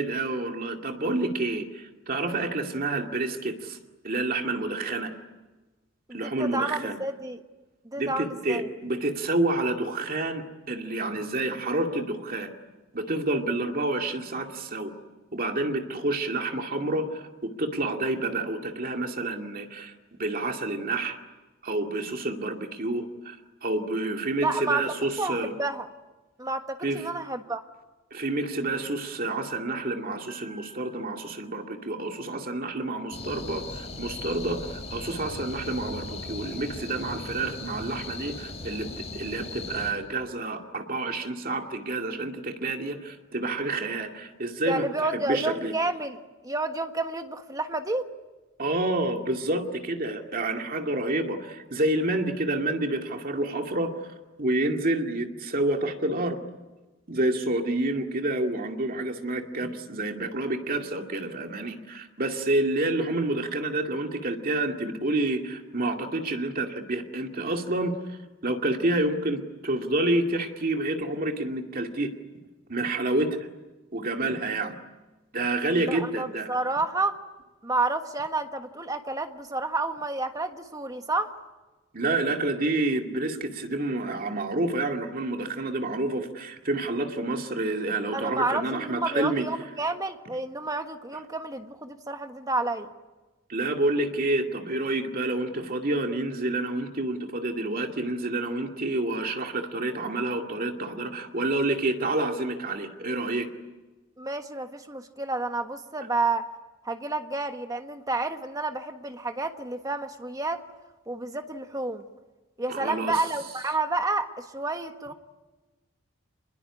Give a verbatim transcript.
أوي والله. طب بقول لك ايه، تعرفي اكله اسمها البريسكيتس اللي هي اللحمه المدخنه، دي اللحوم بتتعمل المدخنه؟ ازاي دي دي دي بتتعمل بتت... ازاي؟ بتتسوى على دخان اللي يعني ازاي حراره الدخان، بتفضل بال اربعة وعشرين ساعه تتسوى، وبعدين بتخش لحمه حمراء وبتطلع دايبه بقى، وتاكلها مثلا بالعسل النحل او بصوص الباربيكيو او ب... في لا، ميكس ما بقى اعتقدش صوص. هحبها، ما اعتقدش ان في انا احبها. في ميكس بقى صوص عسل نحل مع صوص المستردة مع صوص الباربيكيو، او صوص عسل نحل مع مستردة مستردة او صوص عسل نحل مع باربيكيو. الميكس ده مع الفراخ مع اللحمه دي اللي بتت... اللي هي بتبقى جاهزه اربعة وعشرين ساعه بتتجهز عشان انت تاكلها، دي بتبقى حاجه خيال. ازاي ما يعني بيقعد بتحبش يوم تاكليها؟ كامل، يقعد يوم كامل يطبخ في اللحمة دي؟ اه بالظبط كده، يعني حاجه رهيبه. زي المندي كده، المندي بيتحفر له حفره وينزل يتسوى تحت الارض زي السعوديين وكده، وعندهم حاجه اسمها الكبس، زي بياكلوها بالكبسه او كده، فاهماني؟ بس اللي هي اللحوم المدخنه ديت لو انت كلتيها انت بتقولي ما اعتقدش ان انت هتحبيها. انت اصلا لو كلتيها يمكن تفضلي تحكي بقيت عمرك انك كلتيها من حلاوتها وجمالها يعني. ده غاليه لا جدا انا ده. بصراحة ما اعرفش. انا انت بتقول اكلات، بصراحة اول ما اكلات دي سوري صح؟ لا الأكلة دي بريسكتس دي م- معروفة، يعني اللحوم المدخنة دي معروفة في في محلات في مصر. يعني لو انا ما تعرف الفنان اعرفش ان أحمد هم بيقعدوا حلمي. يوم كامل، ان هم يقعدوا يوم كامل يطبخوا، دي بصراحة جديدة عليا. لا بقول لك إيه، طب إيه رأيك بقى لو أنت فاضية ننزل أنا وأنت، وأنت فاضية دلوقتي ننزل أنا وأنت وأشرح لك طريقة عملها وطريقة تحضيرها، ولا أقول لك إيه تعالى أعزمك عليها، إيه رأيك؟ ماشي مفيش مشكلة. ده انا بص ب... هجيلك جاري، لان انت عارف ان انا بحب الحاجات اللي فيها مشويات، وبالذات اللحوم. يا سلام بقى لو خلاص. معاها بقى شوية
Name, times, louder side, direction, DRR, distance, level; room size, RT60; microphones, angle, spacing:
voice 1, 0.0-3.8 4.0-5.1 6.1-7.0 8.0-12.5 12.9-14.9 15.3-21.2 21.6-23.4 23.6-25.5 26.8-27.1 28.1-45.7 48.6-56.4 57.1-72.1 72.7-73.5 73.9-74.8 75.3-76.5 81.9-89.5 93.5-103.5 112.7-113.2, right 2 dB, 45° right, 4 dB, 2.3 m, -29 dB
voice 2, 6.1-7.4 7.8-8.6 24.4-24.8 25.2-25.9 26.4-27.6 44.7-48.0 75.9-77.2 77.6-81.3 88.1-92.9 104.2-106.4 106.8-110.6 111.1-112.0 112.6-115.1, right 2 dB, 20° right, 7 dB, 1.5 m, -30 dB
Piano, 30.3-32.4, right 3 dB, 65° left, 4.1 m, -52 dB
sound 1, 33.1-39.9, left 2 dB, 30° left, 4.8 m, -38 dB
27.0 x 21.5 x 9.9 m, 1.2 s
head